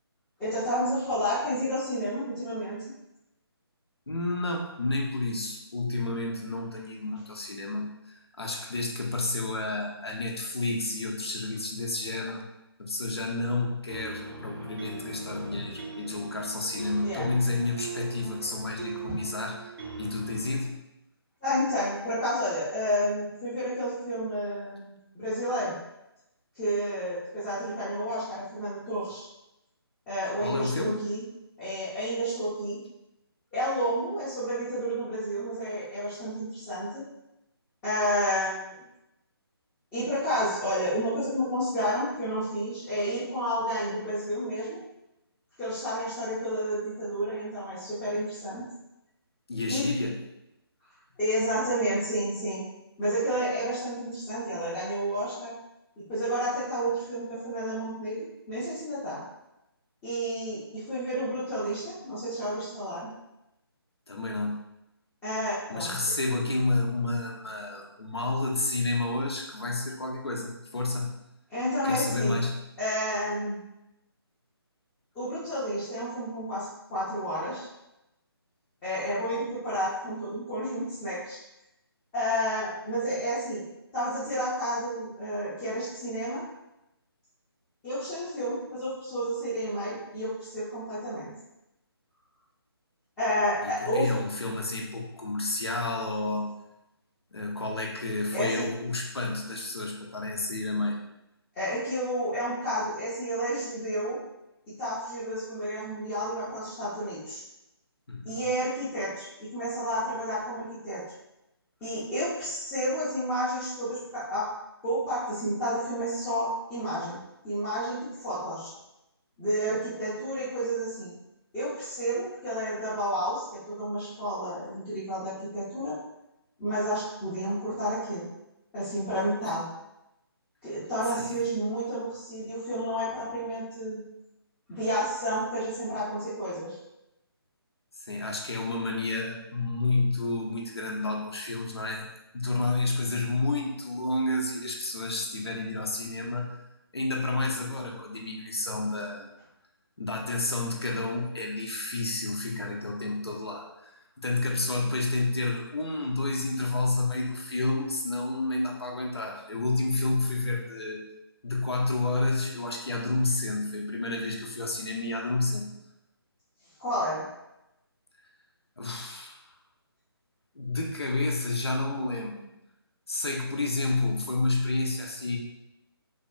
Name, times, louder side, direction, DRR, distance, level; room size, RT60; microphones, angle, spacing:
voice 1, 0.4-2.8 17.0-17.3 21.4-25.8 26.5-29.3 30.1-31.2 31.6-32.8 33.5-37.0 37.8-38.8 39.9-44.8 45.6-48.6 49.7-49.8 51.2-52.6 53.0-55.5 56.1-59.2 60.0-63.1 65.2-65.9 71.5-72.4 72.8-73.6 75.1-77.7 78.8-81.4 82.1-83.6 83.9-86.4 87.8-91.3 93.2-94.1 98.3-98.7 101.5-104.2 104.7-107.4 108.2-111.0 111.8-114.5 114.8-117.2 117.4-118.7 119.4-121.1 121.5-126.0 126.6-128.3 128.7-129.6 130.6-134.0 134.7-136.8 166.8-167.2, equal, 10° left, -14 dB, 0.6 m, -30 dB
voice 2, 4.1-12.5 12.8-19.7 20.0-20.8 30.4-31.0 49.5-50.2 64.1-64.6 65.7-71.2 71.8-72.6 93.6-96.5 97.3-101.0 108.1-108.4 131.2-131.4 138.0-142.1 142.3-146.6 146.9-149.3 150.0-153.9 154.2-161.1 161.4-165.7 168.8-169.4 170.5-172.5 173.1-175.4, left 2 dB, 75° left, 0 dB, 0.6 m, -30 dB
sound 1, 13.9-20.6, right 3 dB, 75° right, 1.0 m, -40 dB
3.4 x 2.2 x 2.2 m, 0.89 s
figure-of-eight pair, 150°, 13 cm